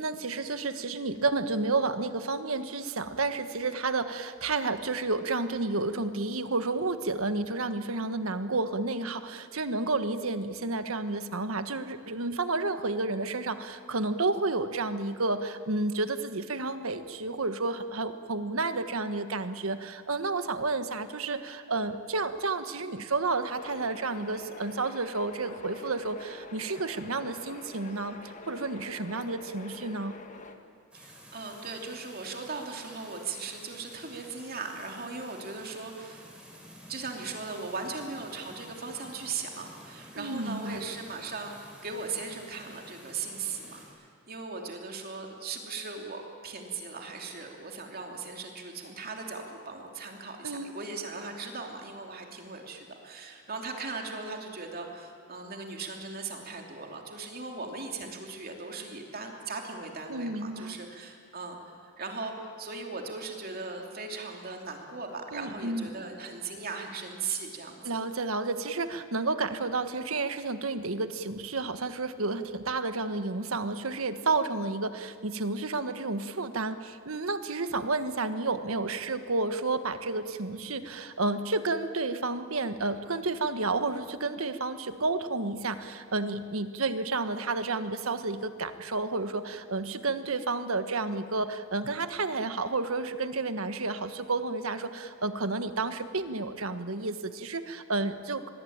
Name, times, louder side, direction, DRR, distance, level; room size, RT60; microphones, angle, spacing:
voice 1, 0.0-30.1 40.1-40.8 50.4-50.7 60.1-60.8 65.3-66.0 67.8-98.5, right 3 dB, 85° right, 10 dB, 1.5 m, -31 dB
sound 1, 23.6-30.5, left 2 dB, 35° left, 1.8 m, -46 dB
sound 2, 30.9-43.9, equal, 5° right, 5.3 m, -51 dB
voice 2, 30.9-36.3 36.9-68.0, right 4 dB, 45° right, 2 dB, 3.0 m, -38 dB
26.0 x 21.5 x 8.9 m, 2.1 s
head